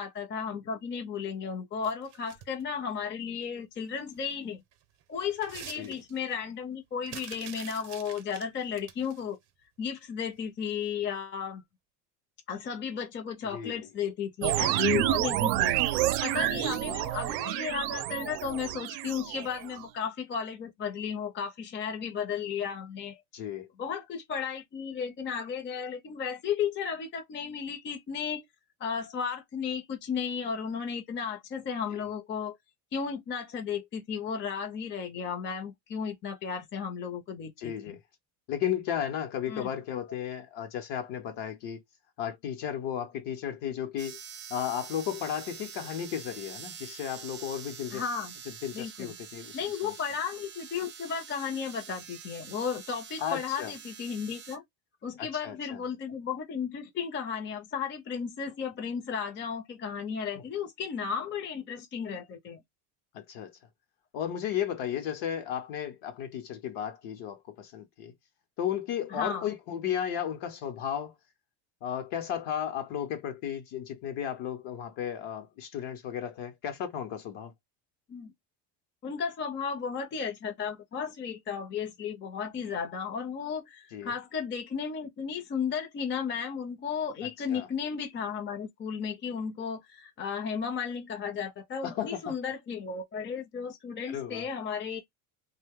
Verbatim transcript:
आता था, हम कभी नहीं भूलेंगे उनको और वो खासकर ना हमारे लिए चिल्ड्रंस डे ही नहीं, कोई सा भी डे जी। बीच में रैंडमली कोई भी डे में ना वो ज़्यादातर लड़कियों को गिफ्ट्स देती थी या अ, सभी बच्चों को जी। चॉकलेट्स देती थी। ऐसे पता नहीं अभी भी अभी मुझे याद आता है ना तो मैं सोचती हूँ उसके बाद मैं काफ़ी कॉलेजेस बदली हूँ, काफ़ी शहर भी बदल लिया हमने। जी। बहुत कुछ पढ़ाई की लेकिन आगे गए लेकिन वैसी टीचर अभी तक नहीं मिली कि इतने अ, स्वार्थ नहीं, कुछ नहीं और उन्होंने इतना अच्छे से हम जी। लोगों को क्यों इतना अच्छा देखती थी, वो राज़ ही रह गया मैम क्यों इतना प्यार से हम लोगों को देखती जी, थी। जी। लेकिन क्या है ना हुँ। कभी-कभार क्या होते हैं अ, जैसे आपने बताया कि अ, टीचर वो आपकी टीचर थी जो कि अ, आप लोगों को पढ़ाती थी कहानी के ज़रिए, है ना? जिससे आप लोगों को और भी दिलजस हाँ, ज दिलचस्पी बिल्कुल। होती थी उस नहीं वो उसमें। पढ़ा लेती थी उसके बाद कहानियाँ बताती थी। वो टॉपिक पढ़ा अच्छा। देती थी हिंदी का, उसके अच्छा, बाद फिर अच्छा। बोलते थे बहुत इंटरेस्टिंग कहानियाँ, सारी प्रिंसेस या प्रिंस राजाओं की कहानियाँ रहती थी, उसके नाम बड़े इंटरेस्टिंग रहते थे। अच्छा, अच्छा। और मुझे ये बताइए जैसे आपने अपने टीचर की बात की जो आपको पसंद थी, तो उनकी और कोई हाँ। खूबियाँ या उनका स्वभाव अ, कैसा था आप लोगों के प्रति जि जितने भी आप लोग वहाँ पे अ, स्टूडेंट्स वगैरह थे, कैसा था उनका स्वभाव? हुँ। उनका स्वभाव बहुत ही अच्छा था, बहुत स्वीट था ऑब्वियसली बहुत ही ज़्यादा और वो जी। खासकर देखने में इतनी सुंदर थी ना मैम, उनको एक अच्छा। निकनेम भी था हमारे स्कूल में कि उनको अ, हेमा मालिनी कहा जाता था, उतनी सुंदर थी वो। बड़े जो स्टूडेंट्स अरे थे वाह! हमारे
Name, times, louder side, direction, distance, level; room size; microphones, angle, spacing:
voice 1, 0.0-4.6 5.1-9.4 9.8-11.6 12.5-15.8 16.2-23.2 23.8-28.4 28.8-32.6 32.9-38.0 39.5-39.7 47.9-48.3 48.7-49.1 49.5-54.6 55.0-62.6 69.1-69.5 78.1-78.3 79.0-95.0, left 6 dB, 25° left, 0.6 m, -34 dB
sound 1, 1.8-2.6 4.2-4.3 4.7-6.3 7.1-9.2 10.2-10.4 10.7-10.8, right 10 dB, 50° right, 0.7 m, -46 dB
voice 2, 13.5-13.8 16.4-17.0 23.3-23.7 37.6-38.0 38.5-41.8 42.2-44.2 44.5-48.1 48.4-49.9 53.2-53.7 55.2-55.8 63.1-63.5 64.1-68.1 68.6-71.1 71.8-77.5 83.9-84.1 87.4-87.7 91.8-92.3 94.1-94.5, left 9 dB, 60° left, 0.8 m, -34 dB
sound 2, 14.4-19.8, right 15 dB, 90° right, 0.6 m, -29 dB
sound 3, 44.0-54.6, right 8 dB, 25° right, 0.4 m, -46 dB
2.6 x 2.2 x 3.5 m
supercardioid pair, 115°, 50 cm